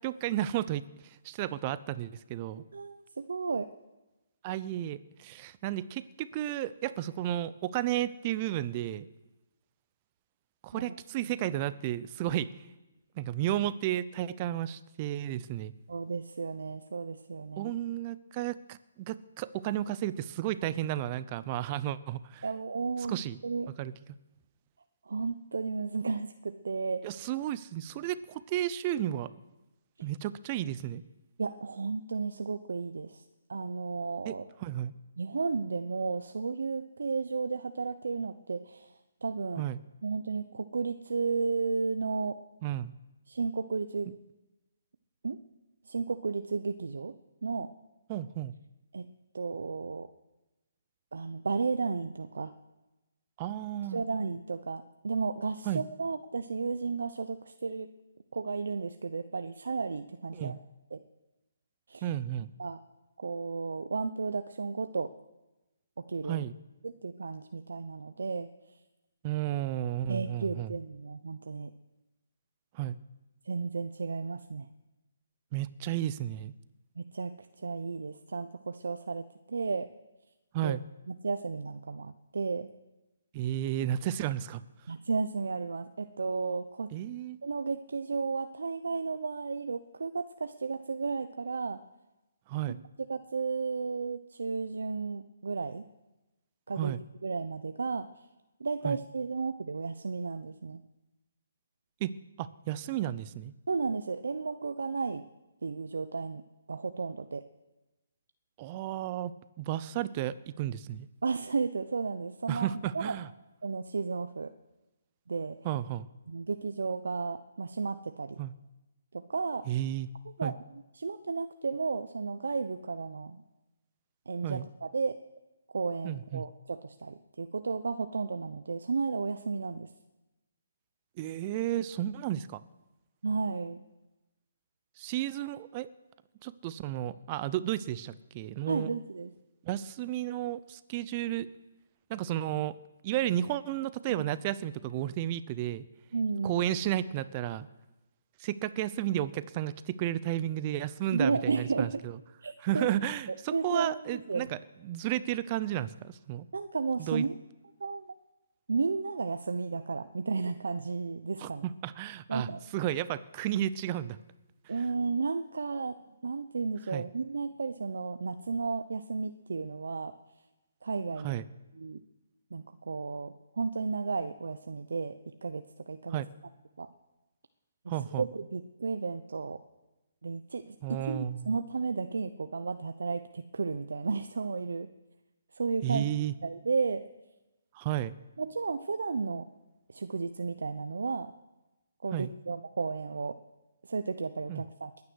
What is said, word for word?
作曲家になろうといしてたことはあったんですけど、あ、すごい。あ、いえいえ。なんで結局、やっぱそこのお金っていう部分で、これはきつい世界だなって、すごい、なんか身をもって体感はしてですね、そうですよね。そうですよね。音楽家がががお金を稼ぐってすごい大変なのは、なんか、まあ、あの、いや、もう少し本当に、わかる気が。本当に難しくいや、て、すごいですね。それで固定収入はめちゃくちゃいいですね。いや、本当にすごくいいです。あえ、の、はいはい。日本でもそういう形状で働けるのって、多分、はい。本当に国立の、うん。新国立、ん新国立劇場の、ほんほん。えっと、あのバレエ団員とか、合唱あ団員とか、でも合あ、は唱い。は私、友人が所属してる子がいるんですけど、やっぱりサラリーって感じじゃなくうん。て、うんうん。あ、こう、ワンプロダクションごとお給料はい。っていう感じみたいなので、うーん、うん、影響っていううん、のも本当にはい。全然違いますね。めっちゃいいですね。めちゃくちゃいいです。ちゃんと保証されてて、で、はい。夏休みなんかもあって、えー、夏休みあるんですか？夏休みあります。えっと、こえっー、ちの劇場は大概の場合、ろくがつかしちがつぐらいからはい。はちがつ中旬ぐらいか下はい。旬ぐらいまでが、だいたいシはい。ーズンオフでお休みなんですね。え、あ、休みなんですね。そうなんです。演目がないっていう状態がほとんどで。ああ、バッサリと行くんですね。あっさりと、そうなんです。その後が、そのシーズンオフで、はあは劇場が、まあ、閉まってたりあ。はとい。か、ええ、はい。まあ、閉まってなくても、その外部からの演はい。者とかで公うん、うん。演をちょっとしたりっていうことがほとんどなので、その間お休みなんです。ええ、そうなんですか。はい。シーズン、え、ちょっとその、あ、ド、ドイツでしたっけはい、ドイの、ツです。休みのスケジュール、なんかその、いわゆる日本の例えば夏休みとかゴールデンウィークでうん。公演しないってなったら、せっかく休みでお客さんが来てくれるタイミングで休むんだみたいになりそうなんですけね。ど、そうなんですよ。そこは、え、なんかずれてる感じなんですか？その、なんかもうその、どうい、みんなが休みだからみたいな感じですかね。なんか、あ、すごい、やっぱ国で違うんだ。うーん、なんか、なんて言うんでしょう。はい。みんなやっぱりその夏の休みっていうのは、海外の、はい。なんかこう、本当に長いお休みで、いっかげつとか1ヶはい。月半とか、はあ、すごくはビッグイベントで、一、あ。一日そのためだけにこう頑張って働いてくるみたいな人もいる、そういう会みたいええ、で、はい。もちろん普段の祝日みたいなのは、こうはい。劇場も公演を、そういう時やっぱりおうん。客さん来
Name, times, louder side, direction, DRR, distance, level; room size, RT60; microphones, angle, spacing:
voice 1, 0.0-2.6 4.4-9.1 10.6-12.5 13.2-15.7 17.6-22.4 23.1-23.4 23.8-23.9 27.0-29.3 30.0-31.0 34.2-34.9 39.6-39.8 42.6-42.9 48.1-48.5 53.4-54.0 55.7-55.8 60.4-60.6 62.0-62.5 66.3-66.5 69.2-70.7 72.7-73.0 75.5-76.5 80.5-80.8 83.3-84.6 86.9-87.4 92.5-92.8 96.8-97.0 98.8-99.0 102.0-102.1 102.4-103.5 108.6-111.1 112.5-113.3 115.6-116.1 118.4-118.5 119.7-120.1 120.4-120.5 124.4-124.7 126.0-126.4 131.2-132.6 135.0-135.9 136.4-138.9 139.6-141.5 142.1-142.8 143.0-145.9 146.4-147.7 148.4-152.2 152.6-156.5 157.0-157.3 161.4-164.2 166.9-167.1 171.2-171.4 176.1-176.3 177.9-178.2 180.8-181.5 185.8-186.3 187.7-188.1 192.1-192.3 194.5-194.6, right 12 dB, 30° right, 17 dB, 0.6 m, -33 dB
voice 2, 2.6-3.7 10.7-10.9 15.9-17.7 22.4-23.7 25.1-27.2 31.4-33.2 33.5-34.4 35.2-38.9 39.2-39.6 40.0-42.4 43.3-44.1 45.2-45.4 45.9-47.1 47.4-47.7 48.9-49.1 49.3-50.1 51.1-52.5 53.9-57.9 58.3-60.6 60.9-61.0 61.9-62.1 62.6-62.8 63.2-65.1 66.0-66.4 66.8-68.5 70.1-71.7 73.5-74.7 77.0-79.9 80.6-80.8 81.1-82.7 84.9-86.9 87.4-91.8 92.7-92.8 93.1-95.8 96.7-96.9 97.2-98.1 98.6-100.8 103.7-105.2 105.6-107.4 111.2-112.7 112.9-113.2 113.6-114.5 115.3-115.6 116.3-118.4 119.1-119.8 120.4-120.5 120.9-123.4 124.3-125.2 125.7-129.9 133.2-133.8 138.7-139.3 144.1-144.3 146.1-146.6 151.1-152.0 152.4-152.9 153.5-154.6 156.5-157.4 157.8-158.1 158.7-161.6 162.3-162.6 164.7-170.1 170.8-171.4 171.8-172.0 172.5-176.2 176.8-176.9 178.2-179.6 180.2-184.9 185.5-186.1 186.4-187.0 188.4-189.5 189.9-191.3 192.0-193.4 193.8-194.9, right 4 dB, 75° right, 10 dB, 0.8 m, -33 dB
21.0 x 9.7 x 6.4 m, 1.0 s
hypercardioid pair, 155°, 0 cm